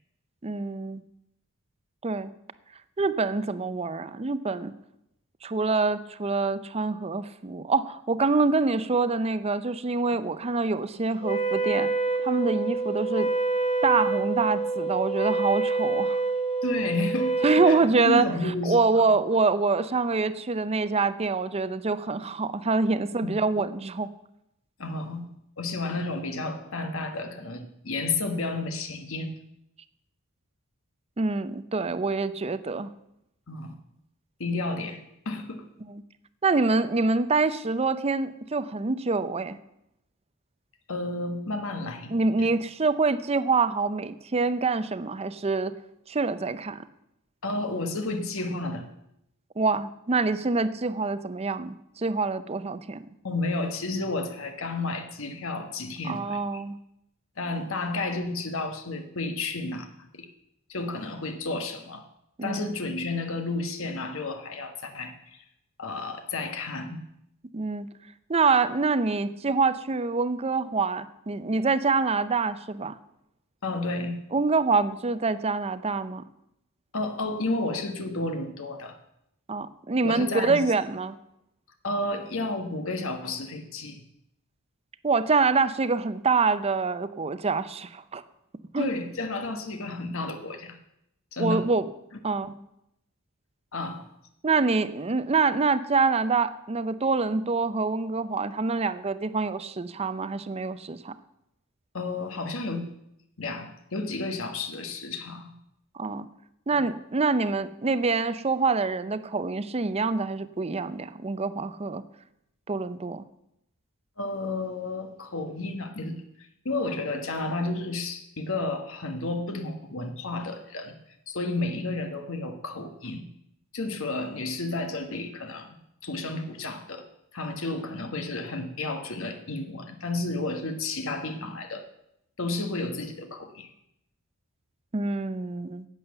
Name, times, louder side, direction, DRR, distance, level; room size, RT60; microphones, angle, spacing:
voice 1, 0.4-1.0 2.0-2.3 3.0-4.7 5.4-11.9 12.2-13.3 13.8-16.2 17.4-24.1 31.2-32.9 35.9-36.0 36.4-39.6 42.1-45.7 46.1-46.8 49.6-53.0 56.0-56.8 62.4-62.7 67.5-67.9 68.3-73.0 74.3-76.2 79.5-81.1 85.0-88.2 88.7-88.9 91.4-91.9 92.2-92.6 94.4-101.1 105.9-106.3 106.7-112.0 112.7-113.2 134.9-135.9, right 4 dB, 30° right, 13 dB, 0.5 m, -26 dB
Wind instrument woodwind instrument, 11.2-17.8, right 3 dB, 25° left, 0.8 m, -27 dB
voice 2, 16.6-17.4 17.6-19.1 24.8-25.2 25.6-29.4 33.5-33.8 34.4-35.6 40.9-42.1 47.4-48.9 53.2-56.6 57.4-60.3 60.7-62.0 62.4-65.4 65.8-67.0 73.6-74.2 76.9-79.0 80.0-80.6 81.8-84.0 88.8-90.8 91.3-91.6 93.7-94.0 101.9-102.9 103.4-105.5 106.7-106.8 114.2-120.9 121.3-123.3 123.7-125.7 126.0-127.0 127.3-131.8 132.4-133.7, left 2 dB, 65° left, 6 dB, 1.3 m, -31 dB
11.0 x 8.5 x 7.0 m, 0.81 s
head